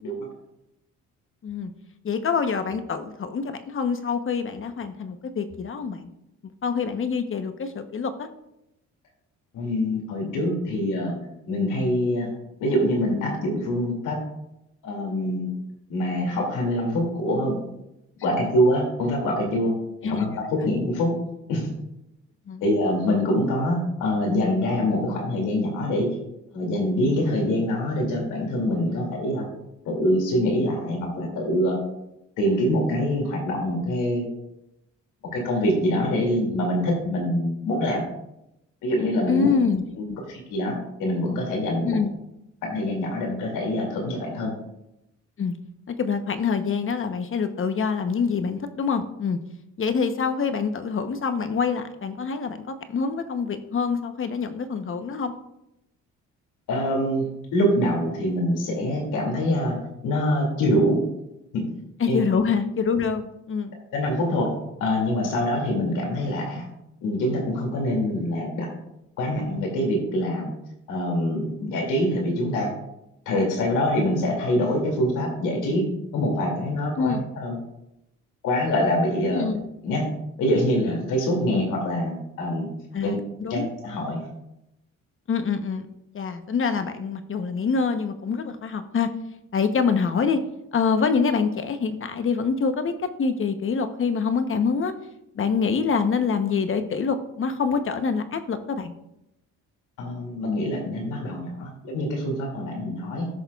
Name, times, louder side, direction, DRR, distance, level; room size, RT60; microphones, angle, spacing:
voice 1, 2.0-6.1 6.6-8.3 20.0-20.3 22.5-22.6 39.3-39.8 40.1-40.2 41.9-42.1 45.4-45.5 45.9-49.4 49.8-55.3 62.0-63.8 77.0-77.2 79.3-79.6 82.9-83.7 85.3-85.9 86.1-89.1 89.5-90.4 90.7-94.9 95.3-98.9, left 5 dB, 45° left, 9 dB, 1.0 m, -25 dB
voice 2, 9.5-11.1 11.5-12.3 12.6-14.2 14.8-15.5 15.9-17.6 18.2-19.7 20.0-21.2 21.5-21.7 22.6-26.1 26.5-29.5 29.8-31.8 32.4-34.3 35.3-38.0 38.8-39.5 40.3-42.0 42.6-44.5 56.7-61.0 61.5-61.6 62.1-62.2 63.9-64.5 64.8-66.6 67.0-68.7 69.2-70.5 70.9-72.7 73.3-75.9 76.1-77.6 78.4-79.5 79.8-80.1 80.4-82.7 83.0-83.2 83.5-84.2 100.0-103.3, left 1 dB, 90° left, 0 dB, 2.6 m, -24 dB
16.0 x 6.5 x 2.4 m, 0.86 s
cardioid pair, 90°, 30 cm